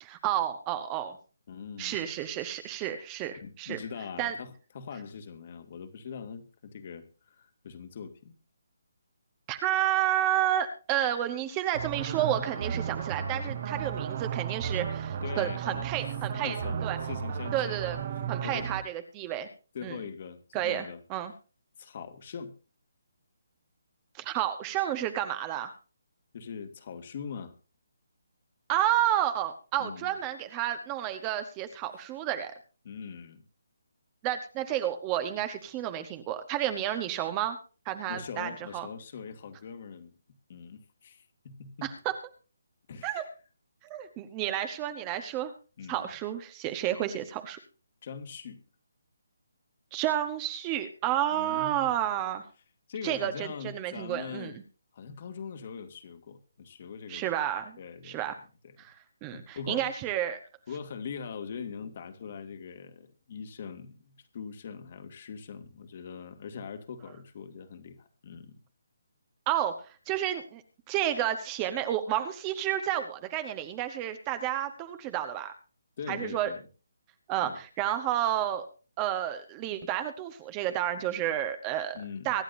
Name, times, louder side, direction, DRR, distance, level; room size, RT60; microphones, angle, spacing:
voice 1, 0.0-1.2 1.8-3.8 4.2-4.3 9.5-16.6 16.8-17.0 17.5-18.0 18.3-19.5 19.8-20.0 20.5-21.3 24.1-25.7 28.7-32.5 34.2-37.6 37.8-38.9 41.8-42.1 43.0-43.2 43.9-45.5 45.9-47.6 49.9-52.4 53.0-54.5 57.1-57.8 58.0-58.4 58.8-58.9 59.2-60.4 69.5-69.7 70.1-70.6 70.9-75.5 76.1-76.5 77.3-78.7 79.0-82.0 82.2-82.4, right 12 dB, 20° right, 9 dB, 1.0 m, -30 dB
voice 2, 1.5-2.1 3.4-8.4 13.7-14.2 15.2-15.9 16.4-17.8 18.4-18.7 19.7-21.0 21.8-22.5 26.3-27.5 29.8-30.2 32.8-33.4 38.1-40.1 40.5-41.9 42.9-43.3 45.8-46.1 48.0-48.6 51.3-51.9 52.9-54.6 54.9-57.3 57.8-58.7 59.3-59.9 60.7-68.6 76.0-76.6 77.4-77.6 81.9-82.4, left 6 dB, 40° left, 8 dB, 2.0 m, -42 dB
sound 1, 11.7-18.8, right 7 dB, 35° right, 1.2 m, -34 dB
24.0 x 10.0 x 2.7 m, 0.35 s
hypercardioid pair, 165°, 0 cm